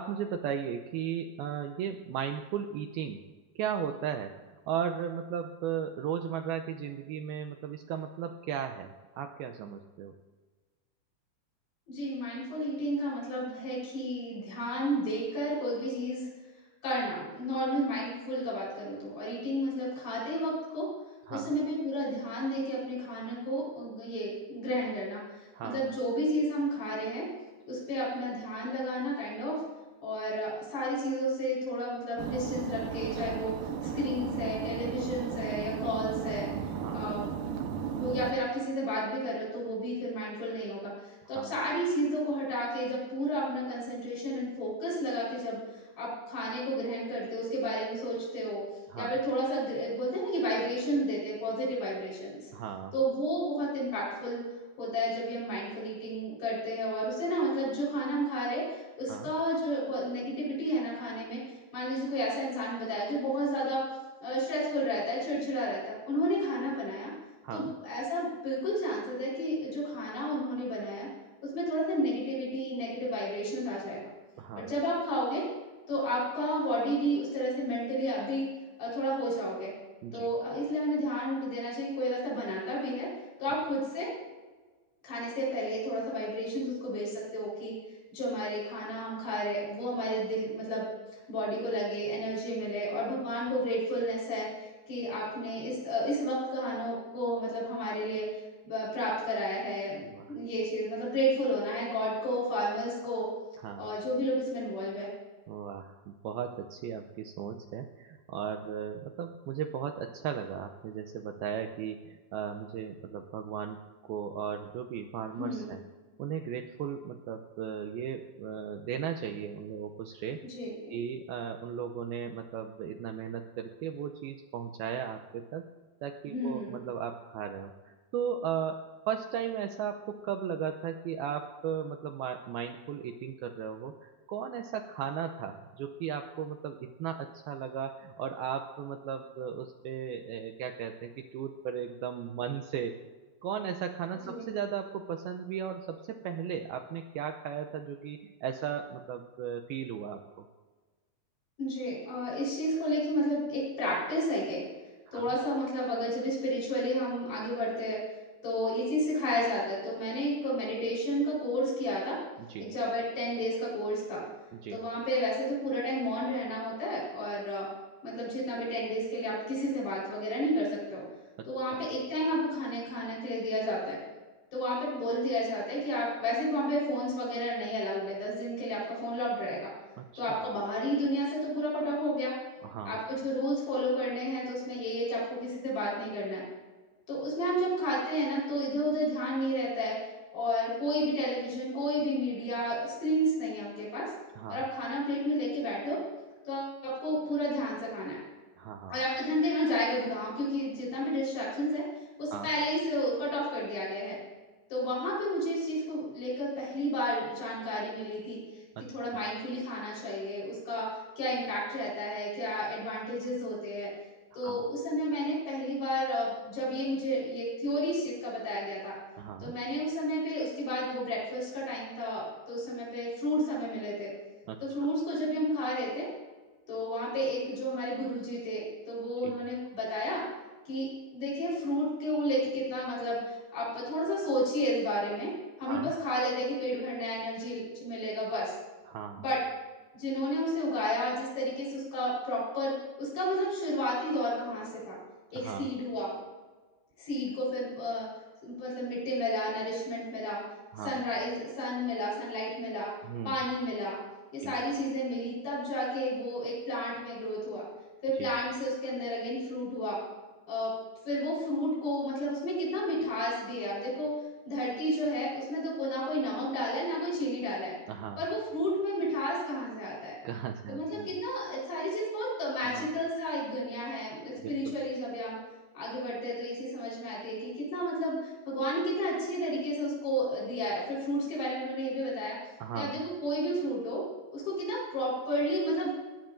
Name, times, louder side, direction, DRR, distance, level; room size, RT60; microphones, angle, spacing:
voice 1, 0.0-3.2 3.6-8.9 9.2-10.1 21.3-21.5 25.5-25.8 36.7-37.0 41.4-41.5 48.9-49.1 52.5-52.9 59.1-59.3 67.4-67.7 74.4-74.7 80.0-80.3 100.1-100.4 103.6-103.9 105.5-115.8 116.2-120.4 120.9-125.6 126.0-128.8 129.1-143.0 143.4-150.4 155.1-155.3 162.4-162.7 164.5-164.8 171.4-171.8 180.0-180.4 182.6-183.0 194.3-194.6 198.6-199.0 202.3-202.5 208.8-209.2 214.4-214.6 219.2-219.5 224.5-224.9 229.2-229.3 235.7-235.9 238.9-239.2 245.4-245.7 250.7-251.0 253.0-253.4 254.4-254.6 258.2-258.3 267.9-268.2 270.2-271.1 272.6-272.9 274.4-274.7 282.6-282.9, right 8 dB, 85° right, 6 dB, 2.2 m, -36 dB
voice 2, 11.9-16.2 16.8-20.9 21.3-27.3 27.7-29.6 30.0-33.5 33.8-36.5 36.9-37.2 37.8-48.6 49.0-52.4 52.9-54.4 54.8-61.4 61.7-63.8 64.2-67.1 67.5-71.1 71.4-74.0 74.6-75.5 75.9-78.5 78.8-79.7 80.1-83.1 83.4-84.1 85.0-87.8 88.1-90.9 91.3-103.3 103.8-105.1 115.3-115.7 120.4-121.0 126.2-126.8 144.2-144.5 151.6-154.6 155.1-158.0 158.4-162.2 162.6-164.2 164.7-167.7 168.0-171.0 171.4-174.0 174.5-179.7 180.2-182.3 182.8-186.4 187.1-190.0 190.3-194.1 194.5-196.0 196.4-198.2 198.9-201.8 202.2-204.2 204.7-208.6 208.9-210.9 211.2-213.9 214.3-218.9 219.4-224.1 224.6-226.1 226.7-230.2 230.7-235.3 235.6-238.5 239.2-239.4 239.9-245.0 245.3-246.1 247.0-248.1 248.4-250.4 250.8-252.9 253.2-254.0 254.3-257.6 258.0-260.0 260.5-260.7 261.0-264.1 264.5-267.7 268.2-270.1 270.7-275.4 275.7-282.4 282.7-284.0 284.3-285.9, equal, 65° left, -6 dB, 6.6 m, -32 dB
sound 1, 32.2-38.3, right 8 dB, 70° right, 2.1 m, -35 dB
21.5 x 18.0 x 2.7 m, 1.3 s
omnidirectional pair, 5.1 m